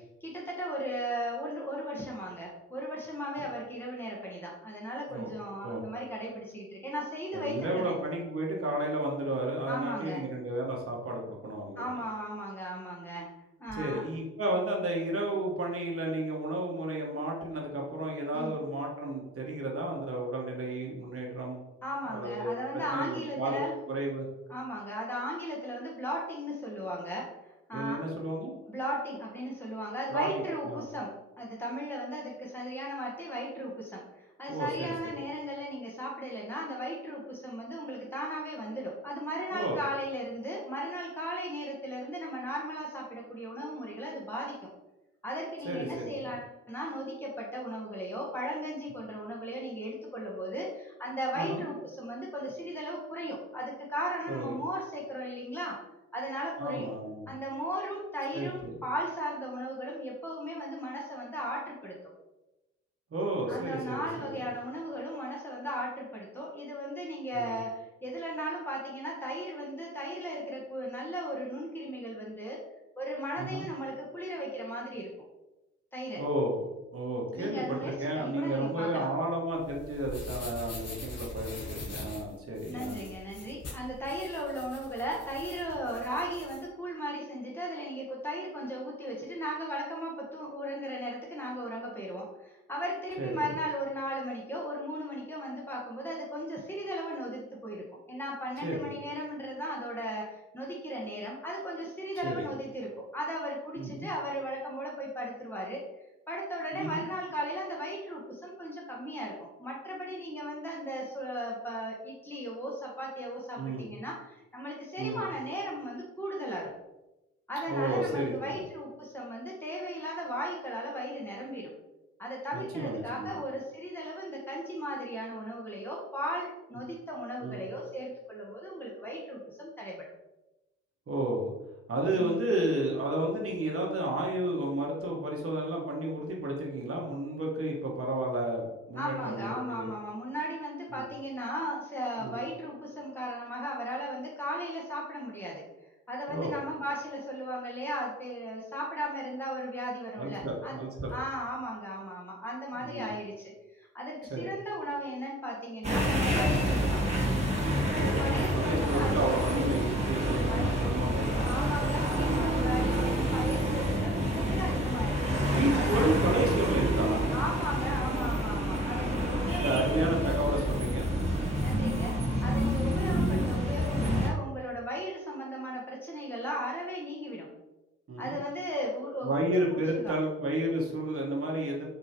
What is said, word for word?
கிட்டத்தட்ட ஒரு ஒன்று ஒரு வருஷமாங்க. ஒரு வருஷமாவே அவருக்கு இரவு நேர பணி தான். அதனால ஓ! கொஞ்சம் ஓ! அந்த மாரி கடைபிடிச்சுக்கிட்டு இருக்கேன். நான் செய்து ஓ! இரவுல வைத்திருந்தேன். பணிக்கு போயிட்டு காலையில வந்துருவாரு. அதனாட்டியும் ஆமாங்க. நீங்க ரெண்டு வேள சாப்பாடு குடுக்கணும் அவங்களுக்கு. ஆமா, ஆமாங்க, ஆமாங்க. ஆ சரி. இப்ப வந்து அந்த இரவு பணியில நீங்க உணவு முறைய மாற்றினதுக்கப்புறம் ஏதாவது ம். ஒரு மாற்றம் தெரிகிறதா? அந்த உடல்நிலை முன்னேற்றம் ஆமாங்க. அல்லது அத வந்து பிரச்சனைகள், ஆங்கிலத்துல பாதிப்பு குறைவு. ஆமாங்க. அத ஆங்கிலத்துல வந்து ப்ளாட்டிங்ன்னு சொல்லுவாங்க. ஆ எ என்ன சொல்லுவாங்க? ப்ளாட்டிங் அப்படின்னு சொல்லுவாங்க. அது பிளாட்டிங். வயிற்று ஆ. உப்புசம். அது தமிழ்ல வந்து அதற்கு சரியான வார்த்தை வயிற்று உப்புசம். அது ஓ! சரி, சரியான சரி. நேரங்கள்ல நீங்க சாப்பிடலன்னா, அந்த வயிற்று உப்புசம் வந்து உங்களுக்கு தானாவே வந்துடும். அது மறுநாள் ஓ! காலையில இருந்து மறுநாள் காலை நேரத்திலிருந்து நம்ம நார்மலா சாப்பிடக்கூடிய உணவு முறைகள அது பாதிக்கும். அதற்கு நீங்க சரி, என்ன சரி. செய்யலாம்னா, நொதிக்கப்பட்ட உணவுகளையோ, பழங்கஞ்சி போன்ற உணவுகளையோ நீங்க எடுத்துக்கொள்ளும்போது, அந்த ஆஹா. வயிற்று உப்புசம் வந்து கொஞ்சம் சிறிதளவு குறையும். அதுக்கு காரணம் நம்ம சரி. மோர் சேர்க்கிறோம் இல்லீங்களா? அதனால ஆமா, குறையும். ஆமா. அந்த மோரும், சரி, தயிரும், சரி. பால் சார்ந்த உணவுகளும் எப்பவுமே வந்து மனச வந்து ஆற்றுப்படுத்தும். ஓ! அந்த சரி, சரி, நான்கு சரி. வகையான உணவுகளும் மனச வந்து ஆற்றுப்படுத்தும். இது வந்து நீங்க ம். எதுலனாலும் பார்த்தீங்கன்னா, தயிர் வந்து தயிர்ல இருக்கிற கு நல்ல ஒரு நுண்கிருமிகள் வந்து, ஒரு ஆஹா. மனதையும் நம்மளுக்கு குளிர வைக்கிற மாதிரி இருக்கும், தயிர. ஓ! ஓ! நீங்க அது முயற்சி கேள்விப்பட்டுருக்கேன். பண்ணி கூட நீங்க நீங்க ரொம்பவே பார்க்கலாம். ஆழமா தெரிஞ்சு அதுக்கான அந்த விஷயங்கள பகிர்ந்துக்கிறீங்க. ஆ சரி. ஆ. நன்றிங்க, நன்றி. அந்த தயிர்ல உள்ள உணவுகள தயிரு ராகிய வந்து கூழ் மாரி செஞ்சுட்டு, அதுல நீங்க கொ தயிர் கொஞ்சம் ஊத்தி வச்சுட்டு, நாங்க வழக்கமா இப்ப தூ உறங்குற நேரத்துக்கு நாங்க உறங்க போயிருவோம். அவர் திருப்பி சரி. மறுநாள் ஒரு நான்கு மணிக்கோ, ஒரு மூன்று மணிக்கோ வந்து பார்க்கும்போது, அது கொஞ்சம் சிறிதளவு நொதித்து போயிருக்கும். ஏன்னா பன்னிரண்டு சரி, மணி நேரம்ன்றது தான் அதோட நொதிக்கிற நேரம். அது கொஞ்சம் சிறிதளவு சரி. நொதித்து இருக்கும். அத அவரு ம்ஹ்ம். குடிச்சிட்டு, அவரு வழக்கம் போல போய் படுத்துருவாரு. படுத்த உடனே ம்ஹ்ம். மறுநாள் காலையில அந்த வயிற்று உப்புசம் கொஞ்சம் கம்மியா இருக்கும். மற்றபடி நீங்க வந்து அந்த சு ப இட்லியவோ, சப்பாத்தியாவோ ம். சாப்பிட்டீங்கன்னா, நம்மளுக்கு ம். செரிமான நேரம் வந்து கூடுதலா இருக்கும். ஓ! அதனால சரி, நம்மளுக்கு சரி. வயிற்று உப்புசம் வந்து தேவையில்லாத வாயுக்களால வயிறு நிரம்பிடும். அத நிச்சயமா, தவிர்க்கிறதுக்காக நிச்சயமா. ஒரு சிறிதளவு இந்த கஞ்சி மாதிரியான உணவுகளையோ, பால் நொதித்த ம். உணவுகளையோ சேர்த்துக் கொள்ளும்போது உங்களுக்கு வயிற்று உப்புசம் தடைபடும். ஓ! அது ம். வந்து அத வந்து நீங்க ஏதாவது ஆய்வு மருத்துவ பரிசோதனைலாம் பண்ணி உறுதிப்படுத்தியிருக்கீங்களா? முன்புக்கு இப்ப பரவால்ல, ஆமாங்க. முன்னேற்றம் ஆமா, இருக்கு. ஆமாமா. முன்னாடி வந்து ம். பார்த்தீங்கன்னா, ச ம். வயிற்று உப்புசம் காரணமாக அவரால வந்து காலையில சாப்பிட முடியாது. அத ஓ! வந்து நம்ம பாஷையில சொல்லுவாங்க இல்லையா? அது பே சாப்பிடாம இருந்தா ஒரு வியாதி வரும்ல. அல்சர், அந் அல்சர். ஆ ஆமாங்க. ஆமா, ஆமா. அந்த மாதிரி ம். ஆயிடுச்சு. அதற்கு சரி. சிறந்த உணவு என்னன்னு பார்த்தீங்கன்னா, அந்த பருப்பு உப்புமா. இந்த பருப்பு கொஞ்சம் வந்து விட்டு அவ்வளோ அந்த அமைதியா பேசுறீங்க. கொஞ்சம் சத்தமா பேசுங்க. ஆமாங்க. பீர்க்கங்காய், பயறு இதெல்லாம் மிக மிக அதிகமா இருக்கு. பீஸ் கூட கடைசி வரை இருக்கா? ஆமாங்க. ஆமா, ஆமா, ஆமா. அத நீங்க மிக அருமையான உபயோகப்படுத்துங்க. தகவல சொன்னீங்க. நன்றிங்க. அத நீங்க உபயோகப்படுத்த உபயோகப்படுத்த உங்களோட வயிறு சம்பந்தமான பிரச்சனைகள்லாம் அறவே நீங்கிவிடும். அது ம்ஹ்ம். வந்து உ உயிர் வயிறு மூச்சு தான். பெருத்தல், வயிறு சுருங்குதல் இந்த மாரி எது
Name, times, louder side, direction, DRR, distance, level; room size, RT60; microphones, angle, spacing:
voice 1, 0.2-7.9 9.7-10.2 11.8-13.3 13.6-14.2 18.3-18.5 21.8-23.7 24.5-27.3 27.7-28.0 28.7-44.6 45.2-55.8 56.1-56.9 57.3-62.0 63.5-72.6 73.0-75.1 75.9-76.2 77.3-79.1 82.6-105.8 106.3-116.7 117.5-121.7 122.2-130.1 132.2-132.4 138.9-145.6 146.1-150.8 151.1-153.5 153.8-157.0 158.2-159.7 160.3-160.7 161.4-165.3 165.7-166.1 167.3-170.6 171.6-172.2 172.4-177.5 178.2-180.1, equal, 5° left, -3 dB, 1.3 m, -36 dB
voice 2, 7.3-11.8 13.7-21.6 22.1-22.5 22.9-23.6 23.9-24.3 27.7-28.5 30.1-30.8 34.5-34.9 39.5-39.8 45.6-46.1 51.4-51.7 54.3-54.5 56.6-57.3 58.3-58.8 63.1-64.4 67.3-67.5 73.4-73.7 76.2-83.1 93.2-93.5 98.6-98.9 102.2-102.4 103.8-104.1 106.7-107.0 113.6-113.8 115.0-115.2 117.7-118.6 122.5-123.3 127.4-127.6 131.1-131.5 131.9-139.9 140.9-141.0 142.2-142.4 146.3-146.5 150.2-151.1 152.7-153.1 154.3-154.5 157.9-158.3 158.5-161.5 162.1-162.9 165.4-167.2 168.9-171.0 171.7-172.0 178.1-178.4 179.2-181.9, right 1 dB, 45° right, -1 dB, 1.4 m, -32 dB
sound 1, 79.5-86.6, left 1 dB, 50° left, 1.2 m, -43 dB
sound 2, 155.8-174.3, equal, 20° right, 1.5 m, -28 dB
4.6 x 2.9 x 2.9 m, 0.97 s
hypercardioid pair, 40°, 32 cm